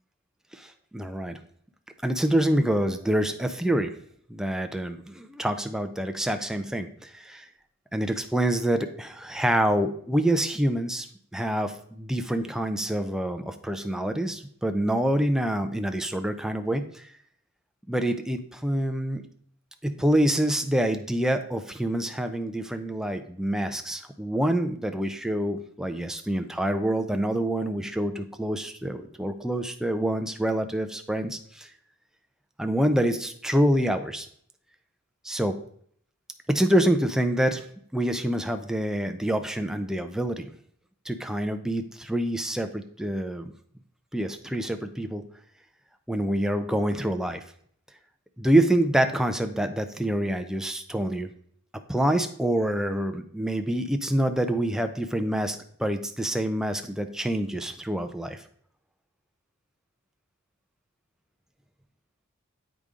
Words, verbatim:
All right. And it's interesting because there's a theory that um, talks about that exact same thing. And it explains that how we as humans have different kinds of, uh, of personalities, but not in a, in a disorder kind of way. But it, it, um, it places the idea of humans having different like masks. One that we show like yes to the entire world. Another one we show to close uh, to our close uh, ones, relatives, friends, and one that is truly ours. So it's interesting to think that we as humans have the the option and the ability to kind of be three separate uh, yes three separate people when we are going through life. Do you think that concept, that that theory I just told you, applies, or maybe it's not that we have different masks, but it's the same mask that changes throughout life?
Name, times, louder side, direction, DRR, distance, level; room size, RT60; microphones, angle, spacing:
voice 1, 0.5-1.4 2.0-3.9 4.3-7.5 7.9-11.1 11.3-17.1 17.9-19.2 19.8-31.7 32.6-34.3 35.2-35.6 36.5-37.7 37.9-40.5 41.1-43.5 44.1-45.2 46.1-47.4 48.4-51.3 51.9-58.4, right 1 dB, ahead, 7 dB, 0.4 m, -26 dB
8.1 x 5.1 x 3.7 m, 0.62 s
head